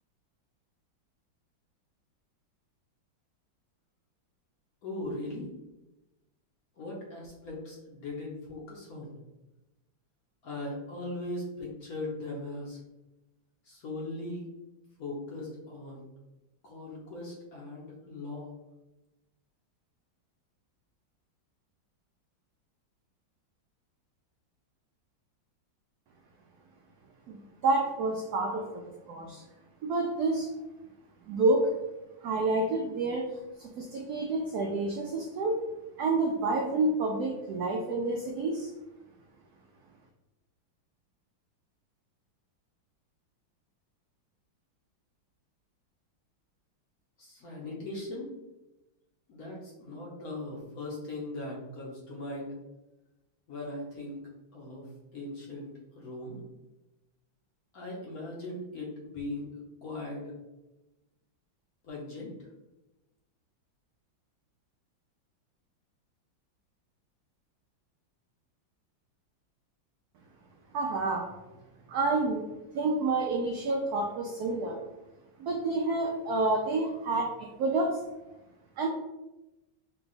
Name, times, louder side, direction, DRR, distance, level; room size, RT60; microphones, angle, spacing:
voice 1, 4.8-5.5 6.8-9.1 10.4-12.8 13.6-14.4 15.0-16.0 16.6-18.5 47.2-48.3 49.3-52.6 53.5-54.2 54.5-56.4 57.7-60.3 61.8-62.3, left 2 dB, 60° left, -3 dB, 1.1 m, -39 dB
voice 2, 27.3-28.8 29.1-29.4 29.8-30.5 31.3-31.8 32.2-33.3 33.6-35.6 36.0-38.7 70.7-71.3 71.9-72.5 72.7-74.8 75.4-78.0 78.8-78.9, right 2 dB, 80° right, 1 dB, 0.8 m, -29 dB
4.6 x 2.3 x 3.9 m, 1.0 s
omnidirectional pair, 2.2 m